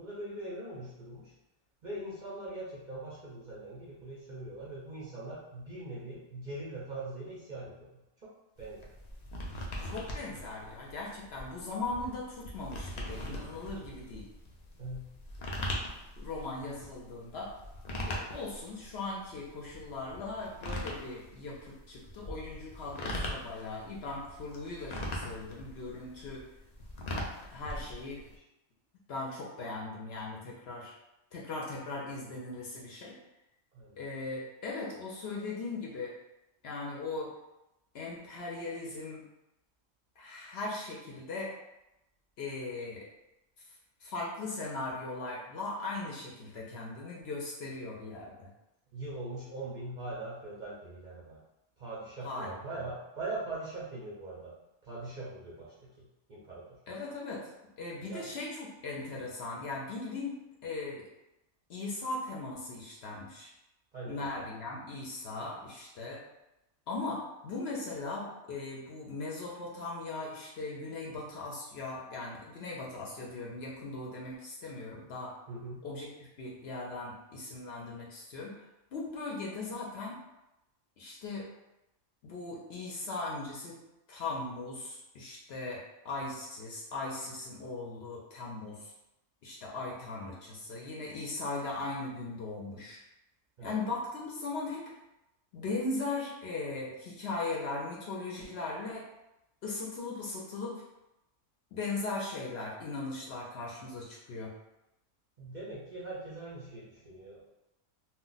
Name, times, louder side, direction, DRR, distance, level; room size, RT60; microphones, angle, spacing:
voice 1, 0.0-1.3 1.8-8.3 8.6-8.9 14.8-15.1 16.6-16.7 28.3-28.4 33.7-34.0 48.9-51.4 51.8-54.5 54.8-56.8 58.1-58.3 63.9-64.3 75.5-75.8 93.6-93.7 105.4-107.5, right 2 dB, 50° right, -7 dB, 0.5 m, -42 dB
sound 1, 8.6-28.3, left 1 dB, 85° left, 0.3 m, -41 dB
voice 2, 9.8-14.3 16.2-17.5 18.0-26.4 27.5-28.2 29.1-30.9 31.3-33.1 34.0-36.1 36.6-37.3 37.9-39.2 40.2-41.5 42.4-43.1 43.6-43.7 44.0-48.5 52.2-52.6 56.9-61.0 61.7-63.5 64.1-66.2 66.9-75.3 75.8-78.6 78.9-80.2 81.0-81.5 82.2-83.8 84.1-88.9 89.4-93.0 93.6-94.9 95.5-99.0 99.6-100.8 101.7-104.5, left 3 dB, 65° left, -3 dB, 0.7 m, -39 dB
2.2 x 2.1 x 3.8 m, 0.92 s
omnidirectional pair, 1.3 m